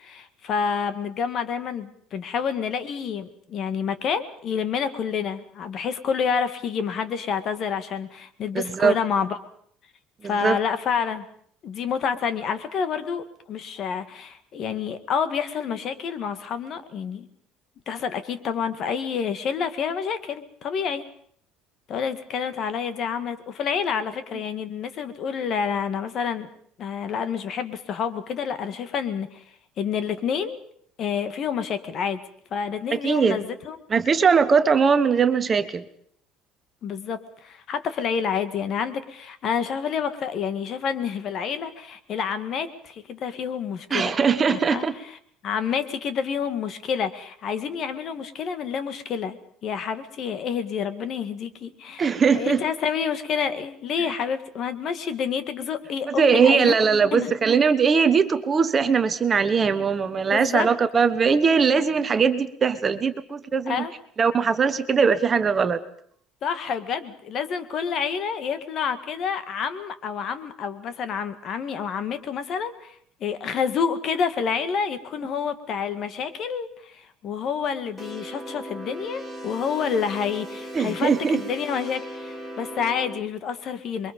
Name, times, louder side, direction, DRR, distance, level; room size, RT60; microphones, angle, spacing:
voice 1, 0.0-9.4 10.2-11.3 11.6-17.3 17.9-21.0 21.9-26.5 26.8-29.4 29.8-30.6 31.0-32.2 32.5-33.8 36.8-44.2 44.5-45.2 45.4-49.4 49.6-56.7 57.1-57.6 60.3-60.7 63.7-63.9 66.4-73.0 73.2-84.1, left 7 dB, 45° left, 11 dB, 2.0 m, -28 dB
voice 2, 8.5-9.0 10.2-10.6 32.9-33.4 33.9-35.8 43.9-44.9 52.0-52.6 56.1-63.9 64.2-65.8 80.7-81.4, right 5 dB, 25° right, 11 dB, 1.2 m, -20 dB
sound 1, 78.0-83.2, right 1 dB, 5° left, 3.3 m, -37 dB
28.0 x 23.0 x 5.3 m, 0.63 s
cardioid pair, 145°, 0 cm